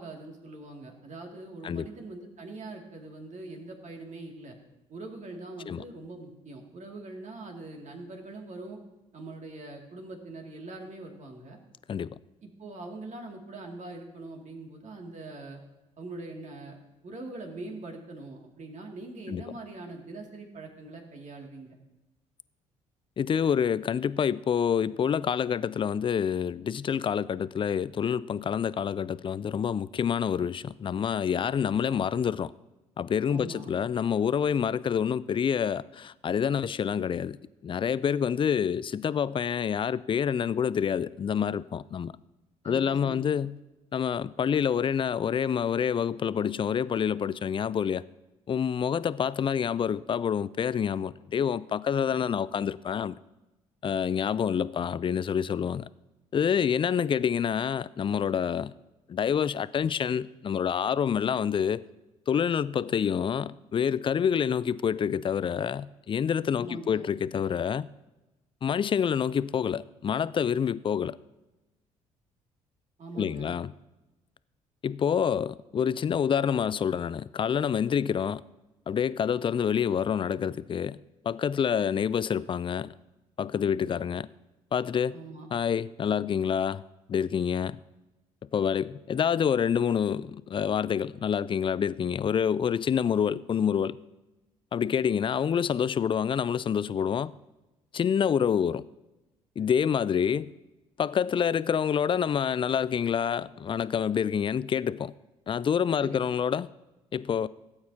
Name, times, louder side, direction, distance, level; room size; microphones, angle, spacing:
voice 1, 0.0-4.5 4.9-8.8 9.1-11.6 12.4-15.6 16.0-16.8 17.0-21.7 33.3-33.7 42.6-43.3 66.5-67.1 73.0-73.5 85.1-85.5 106.0-106.2, right 2 dB, 45° right, 2.4 m, -42 dB
voice 2, 23.2-32.5 33.0-37.4 37.6-42.1 42.6-43.6 43.9-48.0 48.5-53.2 53.8-55.9 56.3-58.7 59.1-61.8 62.3-67.9 68.6-71.2 73.2-73.7 74.8-78.4 78.9-81.0 81.2-82.9 83.4-84.3 84.7-85.1 85.5-86.8 87.1-87.8 88.5-94.0 94.7-97.3 97.9-98.8 99.6-100.5 101.0-105.1 105.5-106.7 107.1-107.5, left 8 dB, 30° left, 0.4 m, -27 dB
16.5 x 8.5 x 2.8 m
hypercardioid pair, 50°, 16 cm